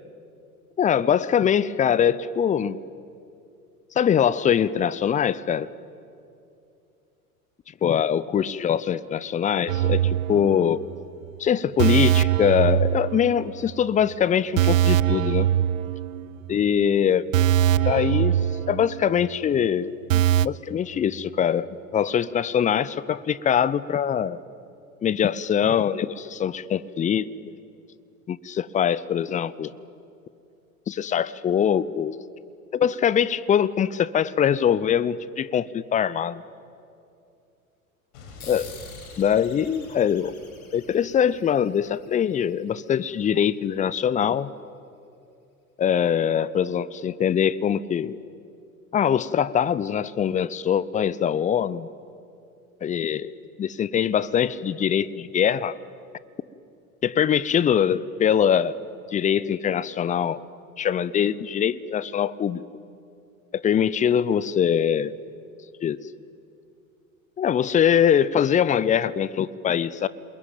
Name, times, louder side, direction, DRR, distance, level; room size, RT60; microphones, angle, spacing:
voice 1, 0.8-2.8 3.9-5.7 7.8-10.8 11.4-15.5 16.5-17.4 17.8-18.4 18.7-24.4 25.0-27.3 28.3-29.7 30.9-32.2 32.7-36.4 38.5-38.7 39.2-40.3 40.7-44.5 45.8-48.2 48.9-51.9 52.8-53.3 53.6-55.8 57.0-58.8 59.1-60.4 60.8-62.7 63.5-65.2 65.8-66.0 67.4-70.1, left 8 dB, 15° left, 18 dB, 0.7 m, -23 dB
sound 1, 9.7-11.0 11.2-11.4 11.8-13.7 14.0-14.1 14.6-16.5 16.8-16.9 17.3-19.3 19.5-19.6 20.1-20.5, right 11 dB, 65° right, 0.6 m, -22 dB
Explosion, 38.1-42.2, left 3 dB, 55° left, 5.1 m, -47 dB
sound 2, 38.4-43.4, left 5 dB, 75° left, 3.4 m, -48 dB
29.0 x 21.5 x 9.2 m, 2.6 s
figure-of-eight pair, 80°, 43 cm